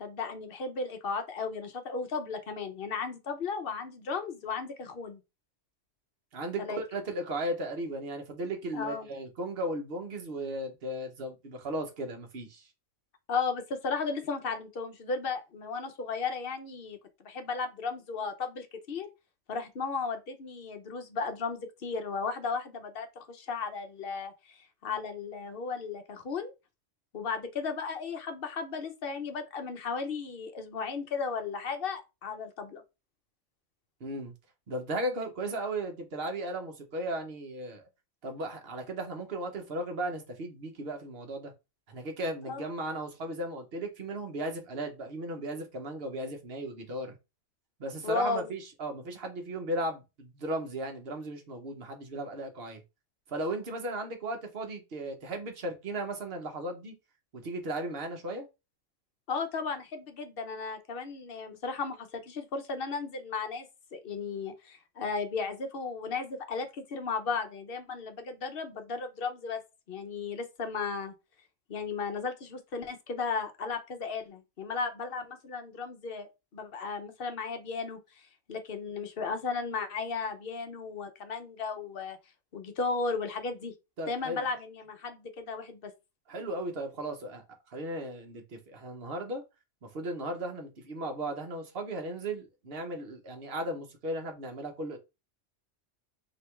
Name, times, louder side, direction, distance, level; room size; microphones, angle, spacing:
voice 1, 0.0-5.2 6.6-6.8 8.7-9.1 13.3-17.0 17.2-19.1 19.5-24.6 24.8-26.5 27.1-32.8 42.5-42.6 48.0-48.5 59.3-63.7 63.9-69.6 69.9-71.1 71.7-76.3 76.5-78.0 78.5-82.2 82.5-83.7 84.1-85.9, left 4 dB, 55° left, 0.9 m, -35 dB
voice 2, 6.3-12.7 34.0-34.3 34.7-37.9 38.2-41.5 41.9-47.2 47.8-52.8 53.3-56.9 57.3-58.5 84.0-84.5 86.3-89.4 89.8-95.0, right 1 dB, 55° right, 1.2 m, -36 dB
3.2 x 3.0 x 4.4 m
omnidirectional pair, 1.2 m